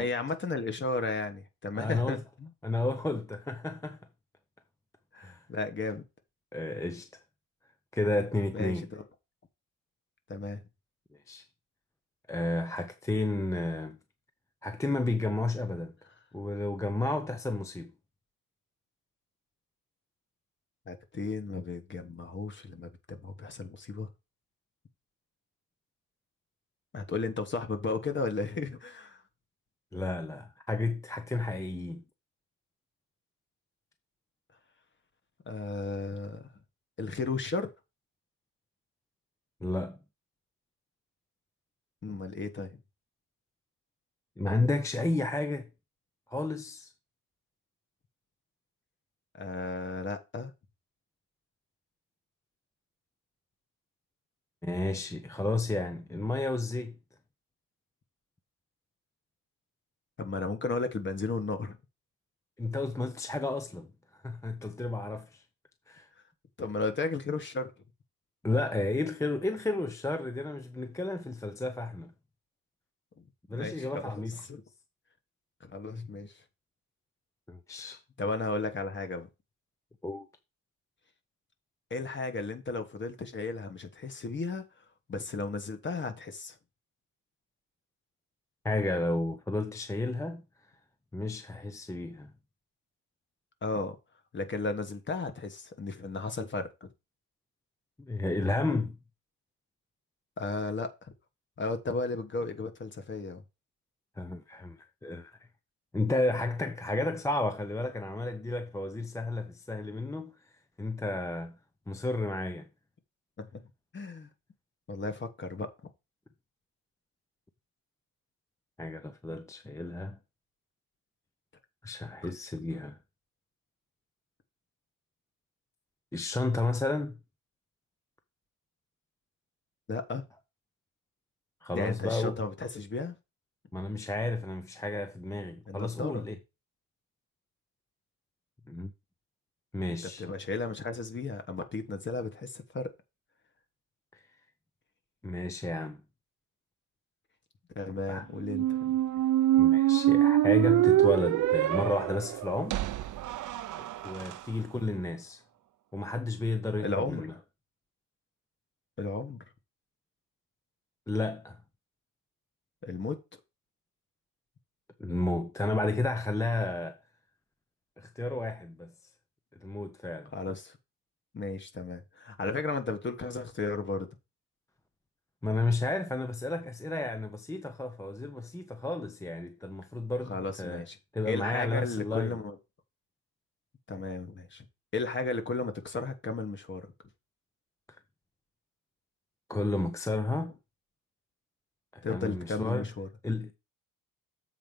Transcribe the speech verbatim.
هي عامة الإشارة يعني انا تمام. قلت انا قلت لا جامد. آه، قشطة. كده اتنين ماشي اتنين. طب. تمام. ماشي. أه حاجتين أه حاجتين ما بيتجمعوش ابدا، ولو جمعوا تحصل مصيبة. حاجتين ما بيتجمعوش، لما بيتجمعوا بيحصل مصيبة. هتقولي انت وصاحبك بقى وكده ولا ايه؟ لا لا، حاجة حاجتين حقيقيين. آه... الخير والشر. لا. امال ايه طيب؟ ما عندكش اي حاجة خالص. آه... لا. ماشي خلاص، يعني المية والزيت. طب ما انا ممكن اقول لك البنزين والنار. انت قلت ما قلتش حاجة اصلا. انت قلت لي ما اعرفش. طب ما انا قلت لك الخير والشر. لا، ايه الخير ايه الخير والشر دي؟ انا مش بنتكلم في الفلسفة احنا. بلاش ماشي اجابات عميقة. خلاص. خلاص ماشي. ماشي. طب انا هقول لك على حاجة بقى. قول. ايه الحاجة اللي انت لو فضلت شايلها مش هتحس بيها، بس لو نزلتها هتحس؟ حاجة لو فضلت شايلها مش هحس بيها. اه، لكن لو نزلتها هتحس ان ان حصل فرق. الهم. آه لا. اه انت بقى اللي بتجاوب اجابات فلسفية اهو. انت حاجتك حاجاتك صعبة، خلي بالك انا عمال اديلك فوازير سهلة في السهل منه. انت مصر معايا. والله فكر بقى. حاجة لو فضلت شايلها مش هحس بيها. الشنطة مثلا. لا. يعني خلاص انت بقى الشنطة ما قول. بتحسش بيها؟ ما انا مش عارف، انا مفيش حاجة في دماغي، خلاص قول النضارة. ايه. مم. انت ماشي. بتبقى شايلها مش حاسس بيها، اما بتيجي تنزلها بتحس بفرق. ماشي يا عم. تمام قول انت. ماشي. حاجة بتتولد مرة واحدة بس في العمر، وبتيجي لكل الناس، ومحدش بيقدر يهرب العمر. منها. العمر. لا. الموت. الموت. انا بعد كده هخليها اختيار واحد بس. الموت فعلا. خلاص ماشي تمام. على فكرة ما انت بتقول كذا اختيار برضه. ما انا مش عارف، انا بسألك اسئلة يعني بسيطة خالص، فوازير بسيطة خالص، يعني انت المفروض برضو خلاص ت- ماشي. تبقى ايه معايا على الحاجة نفس اللي كل اللاين. ما تمام ماشي. ايه الحاجة اللي كل ما تكسرها تكمل مشوارك؟ كل ما اكسرها تفضل اكمل تكمل مشوار. مشوارك. ال...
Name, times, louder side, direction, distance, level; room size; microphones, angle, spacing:
voice 1, 0.0-2.5 5.1-6.0 8.5-9.0 10.3-10.6 20.9-24.1 26.9-29.2 35.5-36.5 37.0-37.7 42.0-42.8 49.4-50.5 60.2-61.8 66.6-67.7 73.2-73.3 73.5-74.1 74.4-74.6 75.6-76.3 77.8-79.3 81.9-84.6 85.1-86.6 93.6-94.0 94.3-96.9 100.4-101.1 101.6-103.4 113.4-113.6 113.9-114.3 114.9-115.7 129.9-130.2 131.7-133.2 135.7-136.3 139.9-142.9 147.7-149.0 156.8-157.2 159.0-159.4 162.8-163.2 170.3-170.8 171.3-174.1 180.3-181.0 181.2-182.6 183.9-184.6 184.9-186.9 192.0-193.1, left 3 dB, 30° left, 1.3 m, -34 dB
voice 2, 1.8-2.2 2.6-4.0 5.2-5.4 6.5-7.1 7.9-8.9 11.3-11.4 12.3-14.0 14.6-15.9 16.3-17.9 29.9-32.0 39.6-40.0 44.4-45.7 46.3-46.9 54.6-57.0 62.6-63.9 64.2-65.4 65.9-66.1 68.4-72.1 73.5-74.4 75.9-76.1 77.5-78.0 80.0-80.3 88.6-90.4 91.1-92.3 98.0-99.0 104.2-105.3 105.9-110.3 110.8-111.6 111.9-112.7 118.8-120.2 121.8-123.0 126.1-127.2 131.6-132.4 133.7-136.4 138.7-138.9 139.7-140.2 145.2-146.0 148.1-148.3 149.5-152.8 154.0-155.4 155.9-157.3 161.1-161.6 165.0-167.0 168.0-168.9 169.6-170.3 175.4-180.8 181.1-182.4 189.5-190.5 191.9-192.9 193.2-193.5, left 2 dB, 10° left, 0.6 m, -32 dB
Squeak, 148.4-154.4, right 14 dB, 55° right, 0.5 m, -25 dB
7.4 x 4.6 x 5.3 m
cardioid pair, 160°, 36 cm